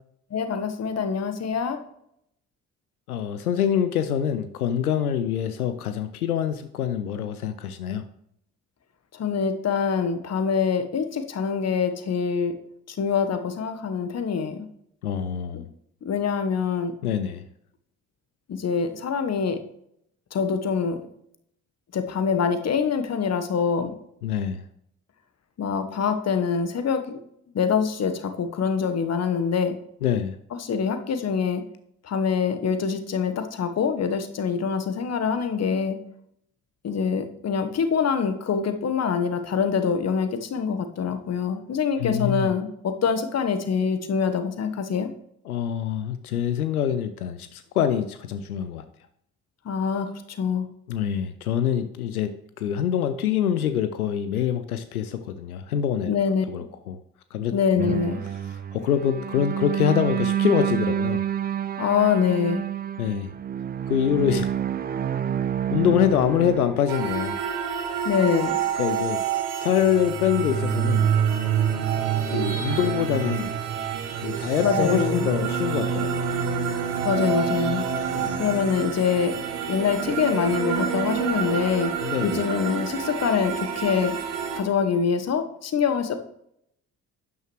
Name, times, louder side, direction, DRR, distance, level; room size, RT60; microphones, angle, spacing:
voice 1, 0.3-1.8 9.1-12.5 12.9-14.7 16.0-16.9 18.5-19.6 20.3-21.0 21.9-23.9 25.6-27.0 27.5-29.8 30.6-31.6 32.1-36.0 36.8-45.1 49.6-50.1 50.4-50.7 56.0-56.4 57.5-58.2 61.8-62.6 68.0-68.5 74.6-75.3 77.0-77.9 78.4-79.4 79.7-81.9 82.2-84.1 84.6-86.1, left 6 dB, 35° left, 8 dB, 1.3 m, -24 dB
voice 2, 3.1-8.0 15.0-15.7 17.0-17.4 24.2-24.6 30.0-30.4 42.0-42.5 45.4-48.8 50.9-56.1 56.5-57.0 57.3-58.0 58.5-61.2 63.0-63.3 63.9-64.5 65.7-67.4 68.8-69.2 69.5-71.1 72.3-73.6 74.2-76.3 78.1-78.4 82.0-82.4, left 9 dB, 80° left, 11 dB, 0.6 m, -25 dB
sound 1, 57.8-67.0, right 10 dB, 20° right, 0.5 m, -28 dB
sound 2, 66.9-84.6, right 7 dB, 60° right, 1.6 m, -27 dB
12.0 x 9.4 x 3.2 m, 0.74 s
figure-of-eight pair, 50°, 43 cm